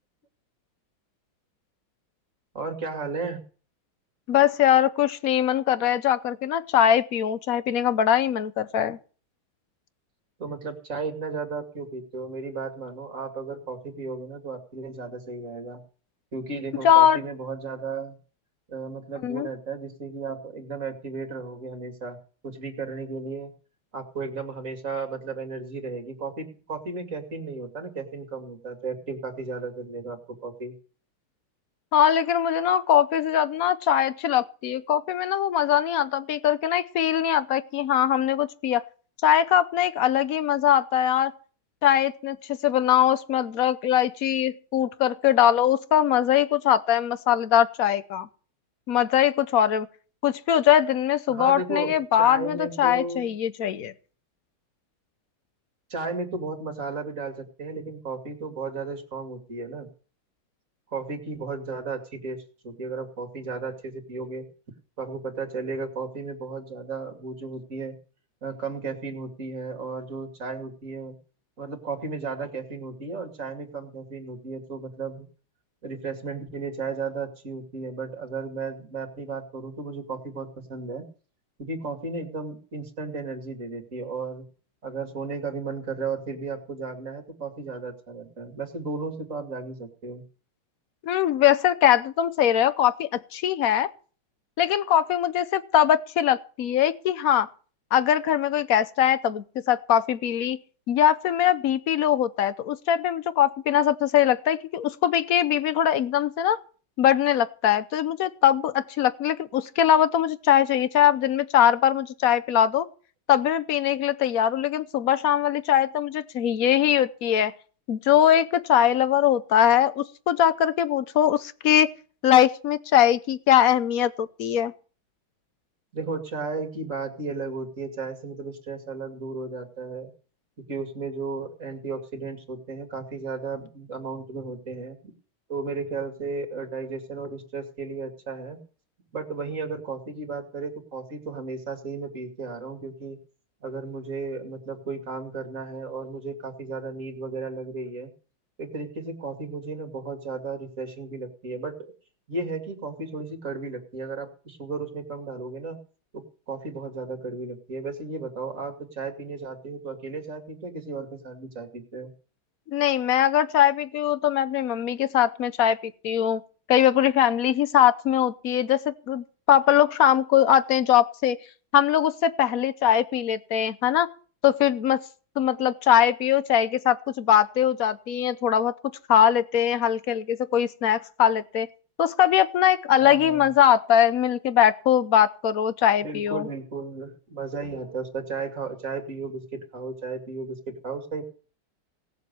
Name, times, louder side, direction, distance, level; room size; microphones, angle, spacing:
voice 1, 2.5-3.4 10.4-15.8 16.3-18.2 18.7-22.2 22.4-23.5 23.9-30.7 51.3-53.3 55.9-59.9 60.9-64.4 65.0-67.9 68.4-71.1 71.6-75.2 75.8-81.0 81.6-84.4 84.8-90.2 125.9-130.1 130.7-135.1 135.5-138.6 139.1-143.2 143.6-148.1 148.6-151.9 152.3-155.8 156.1-162.1 183.0-183.5 186.0-191.2, right 4 dB, 40° right, 2.7 m, -34 dB
voice 2, 4.3-9.0 16.8-17.2 19.2-19.5 31.9-38.8 39.2-41.3 41.8-48.3 48.9-49.9 50.2-53.9 91.0-93.9 94.6-97.5 97.9-100.6 100.9-106.6 107.0-112.9 113.3-117.5 117.9-121.9 122.2-124.7 162.7-166.4 166.7-171.4 171.7-174.1 174.4-175.0 175.4-178.7 179.1-181.7 182.0-186.5, left 10 dB, 60° left, 0.9 m, -21 dB
18.0 x 7.4 x 6.8 m
omnidirectional pair, 2.3 m